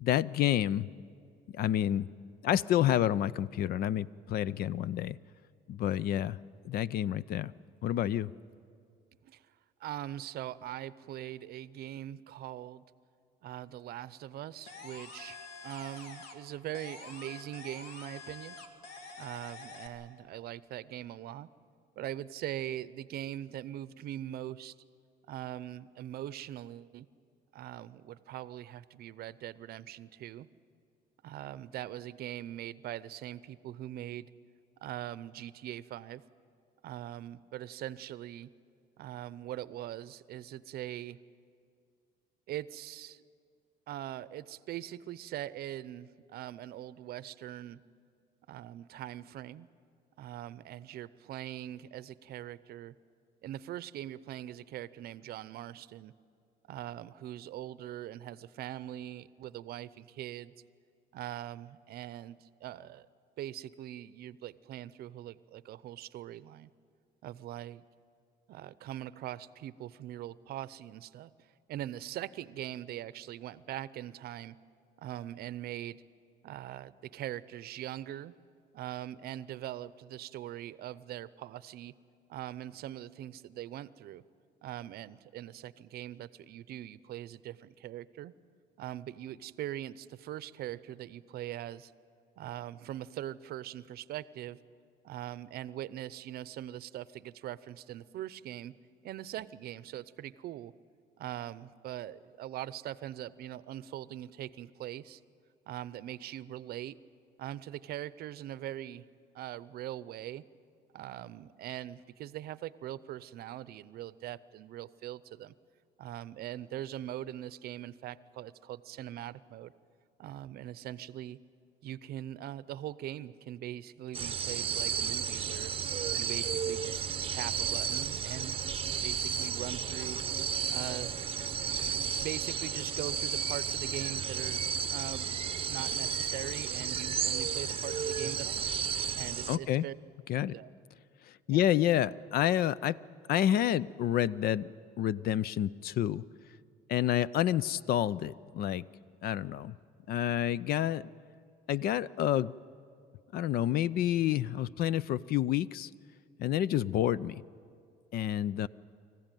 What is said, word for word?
That game, I mean, I still have it on my computer, and I may play it again one day. But yeah, that game right there. What about you? Um, so I played a game called uh, The Last of Us, which um, is a very amazing game in my opinion, um, and I liked that game a lot. But I would say the game that moved me most um, emotionally um, would probably have to be Red Dead Redemption two. Um, that was a game made by the same people who made um, G T A five. Um, but essentially, um, what it was is it's a it's uh, it's basically set in um, an old western um, time frame, um, and you're playing as a character. In the first game, you're playing as a character named John Marston, um, who's older and has a family with a wife and kids, um, and uh, basically you're like playing through a, like like a whole storyline of like uh, coming across people from your old posse and stuff. And in the second game, they actually went back in time um, and made uh, the characters younger um, and developed the story of their posse um, and some of the things that they went through. Um, and in the second game, that's what you do. You play as a different character, um, but you experience the first character that you play as um, from a third-person perspective, um, and witness, you know, some of the stuff that gets referenced in the first game in the second game. So it's pretty cool. Um, but a lot of stuff ends up, you know, unfolding and taking place um, that makes you relate um, to the characters in a very uh, real way. Um, and because they have like real personality and real depth and real feel to them. Um, and there's a mode in this game, in fact, it's called cinematic mode. Um, and essentially you can, uh, the whole game can basically be played like a movie where you basically just tap a button and basically run through, uh, basically just go through the parts of the game that are uh, not necessary, and you only play the parts of the game that are. And it's, it's Okay, very, got it. Yeah, yeah. I uh, I I had Red Dead Redemption two, and I uninstalled it. Like, I don't know. I got I got a I don't know, maybe I was playing it for a few weeks, and then it just bored me. And uh,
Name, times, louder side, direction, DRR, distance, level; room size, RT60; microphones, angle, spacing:
voice 1, 0.0-0.9 1.5-2.1 2.4-5.2 5.7-6.4 6.6-7.5 7.8-8.3 139.5-139.8 140.3-140.5 141.5-143.0 143.3-144.7 145.0-146.2 146.9-148.9 149.2-149.8 150.1-151.1 151.7-152.5 153.3-155.9 156.4-157.4 158.1-158.7, left 11 dB, 65° left, 20 dB, 0.5 m, -29 dB
voice 2, 9.8-12.8 13.4-18.6 19.2-21.5 22.0-24.7 25.3-27.1 27.5-30.5 31.2-34.3 34.8-36.2 36.8-38.5 39.0-41.2 42.5-43.2 43.9-47.8 48.5-49.7 50.2-52.9 53.4-56.1 56.7-60.5 61.1-63.1 63.4-66.7 67.2-67.8 68.5-74.6 75.0-76.0 76.4-78.3 78.7-81.9 82.3-84.2 84.6-88.3 88.8-91.9 92.4-94.6 95.0-98.7 99.0-100.7 101.2-105.2 105.7-107.0 107.4-109.0 109.3-110.4 110.9-115.5 116.0-119.7 120.2-121.4 121.8-125.7 126.1-127.0 127.3-128.7 129.0-130.2 130.7-131.1 132.0-134.6 134.9-135.4 135.7-138.7 139.1-139.9 140.5-140.7 141.5-141.6, right 12 dB, 65° right, 17 dB, 0.6 m, -42 dB
sound 1, 14.7-16.5 16.7-19.9, left 4 dB, 80° left, 2.3 m, -47 dB
sound 2, 124.1-139.6, right 7 dB, 35° right, 0.7 m, -33 dB
25.0 x 15.0 x 9.1 m, 2.3 s
cardioid pair, 110°, 17 cm